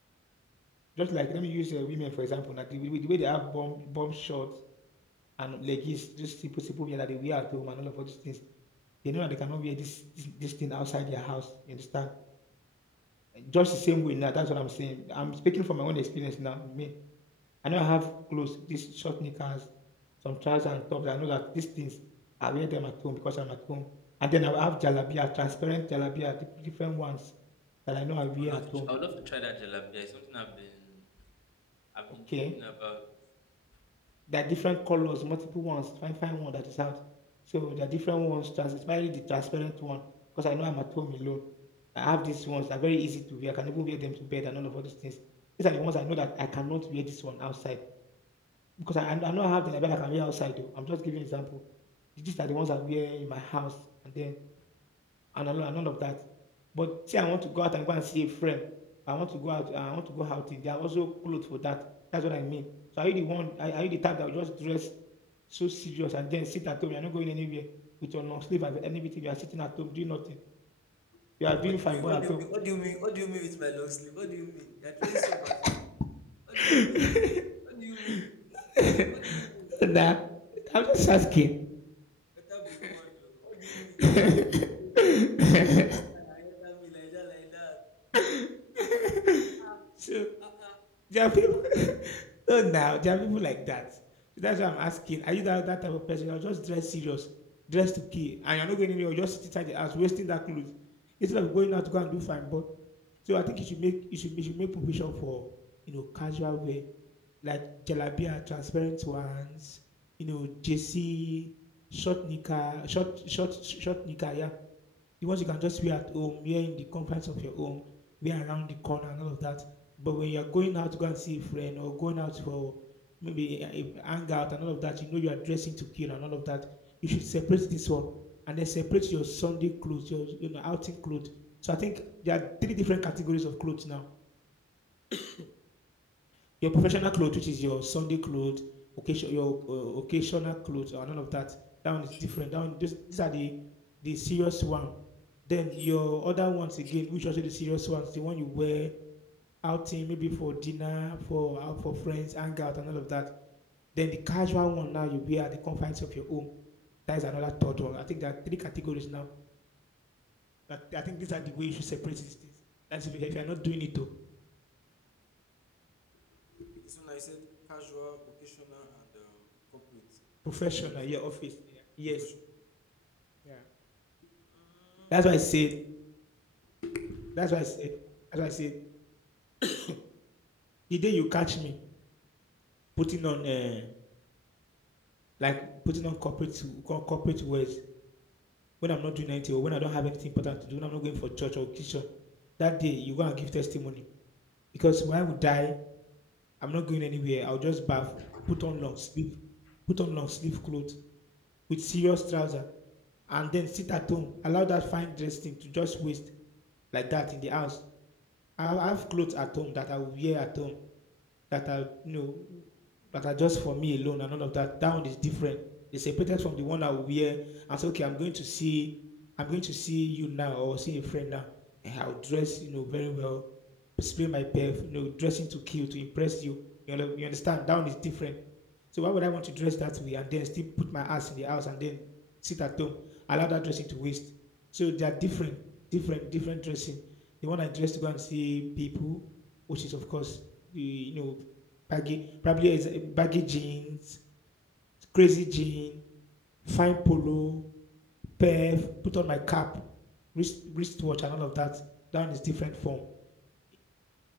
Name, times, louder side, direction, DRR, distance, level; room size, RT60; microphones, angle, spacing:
voice 1, 1.0-4.5 5.4-8.4 9.0-12.1 13.3-16.9 17.6-19.6 20.2-21.9 22.4-23.8 24.2-27.2 27.9-28.9 32.3-32.5 34.3-36.9 37.5-40.0 40.4-41.4 41.9-45.2 45.6-47.8 48.9-51.6 52.2-53.7 54.0-54.3 55.3-56.1 56.7-58.6 59.1-61.8 62.1-62.6 63.0-64.9 65.5-67.6 68.1-70.4 71.4-72.4 75.0-75.8 76.5-77.4 77.9-78.3 78.7-80.1 80.7-81.5 82.8-82.9 83.6-84.6 85.0-86.0 88.1-88.5 88.7-89.6 90.0-90.3 91.1-93.8 94.4-97.3 97.7-100.7 101.2-102.6 103.3-105.4 105.9-106.8 107.4-107.6 107.9-109.8 110.2-111.5 111.9-114.5 115.2-117.8 118.2-119.6 120.0-122.7 123.2-126.6 127.0-128.0 128.5-131.2 131.6-131.9 132.2-134.0 135.1-135.5 136.6-138.5 139.1-141.4 141.8-143.5 144.0-144.9 145.5-148.9 149.6-153.2 154.0-156.5 157.1-159.3 160.7-162.3 162.9-164.1 170.5-172.2 173.5-173.6 175.1-175.7 177.4-177.9 178.3-178.7 179.6-180.0 180.9-181.7 183.0-183.9 185.4-187.8 188.8-192.0 192.6-194.0 194.7-195.7 196.6-198.1 198.5-199.4 199.9-200.8 201.7-202.7 203.3-206.2 206.9-207.8 208.6-210.7 211.5-212.6 213.1-215.6 215.9-218.9 219.4-221.5 221.8-223.4 224.0-226.6 226.9-228.3 228.9-232.0 232.4-232.9 233.3-234.2 234.7-235.6 235.9-237.0 237.4-239.2 239.7-240.4 240.7-241.4 241.9-242.2 242.4-244.2 245.1-246.0 246.7-247.6 248.4-249.8 250.3-251.7 252.1-253.0, left 3 dB, 30° left, 9 dB, 0.5 m, -30 dB
voice 2, 28.9-31.0 31.9-33.0 71.5-75.6 76.5-77.0 77.7-78.3 79.1-79.7 81.3-81.4 82.4-84.4 84.8-85.2 85.7-87.8 89.6-89.8 90.4-90.8 142.1-142.2 157.3-157.4 166.5-169.5 169.7-170.0 170.7-170.9 172.2-172.3 174.5-175.1 176.8-177.4 198.1-198.6, left 3 dB, 85° left, 9 dB, 1.0 m, -40 dB
14.0 x 7.5 x 3.2 m, 0.78 s
head